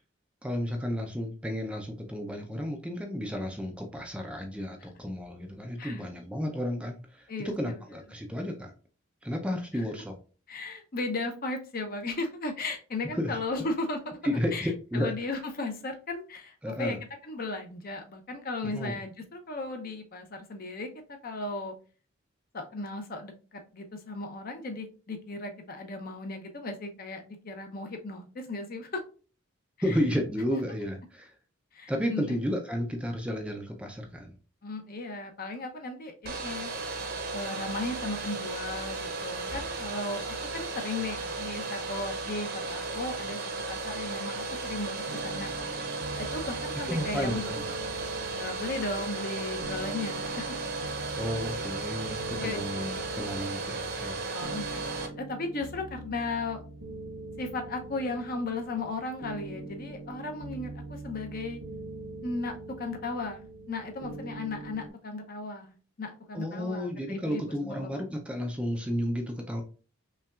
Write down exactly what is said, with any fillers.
Kalau misalkan langsung pengen langsung ketemu banyak orang mungkin kan bisa langsung ke pasar aja atau ke mall gitu kan, itu banyak banget orang kan. Itu Iya sih, kenapa nggak bener. ke situ aja, Kak? Kenapa harus di workshop? Beda vibes ya, Bang, ini kan kalau Bedanya kalau iya. di pasar kan, apa ya, Heeh. kita kan belanja, bahkan kalau misalnya Mhm. justru kalau di pasar sendiri kita kalau sok kenal, sok deket gitu sama orang jadi dikira kita ada maunya gitu nggak sih? Kayak dikira mau hipnotis nggak sih, Bang? Oh iya juga ya. Tapi penting Bener. juga kan kita harus jalan-jalan ke pasar kan? Mmm, iya, paling aku nanti ini, eee, ramahnya sama penjual gitu. Kan kalau aku kan sering nih di satu di kota aku ada satu pasar yang memang aku sering banget ke sana. Itu bahkan Itu sampai kayak ngapain yang di beli sana? eee, beli dong, beli jualannya. Oke, itu Iya. ketemu temanmu tuh, oke. Oh, eh, tapi justru karena sifat aku yang humble sama orang kali ya, jadi orang mengingat aku sebagai nak tukang ketawa. Nak itu maksudnya anak anak tukang ketawa, nak tukang ketawa, Oh, kata jadi kalau ibu-ibu ketemu orang semua. baru Kakak langsung senyum gitu ketawa?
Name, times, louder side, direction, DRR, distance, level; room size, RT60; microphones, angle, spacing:
voice 1, 0.4-8.7 9.2-10.2 13.1-13.4 14.2-15.1 16.6-17.0 18.6-19.0 29.8-31.3 31.9-34.3 46.8-47.8 51.2-54.2 66.3-69.6, equal, 5° right, 3 dB, 0.4 m, -32 dB
voice 2, 7.3-7.8 9.7-9.9 10.5-14.2 14.5-17.0 17.2-20.9 21.2-21.7 22.5-29.0 29.8-30.0 31.7-32.4 34.6-36.7 37.3-43.4 43.7-45.5 46.3-47.4 48.3-50.6 52.4-52.6 52.9-53.1 54.3-56.6 57.4-61.6 62.2-67.9, left 2 dB, 45° left, 5 dB, 0.7 m, -36 dB
Domestic sounds home sounds, 36.2-55.1, right 3 dB, 50° right, 0.7 m, -35 dB
sound 1, 45.1-64.9, right 2 dB, 80° right, 0.7 m, -43 dB
5.5 x 2.3 x 2.3 m, 0.37 s
head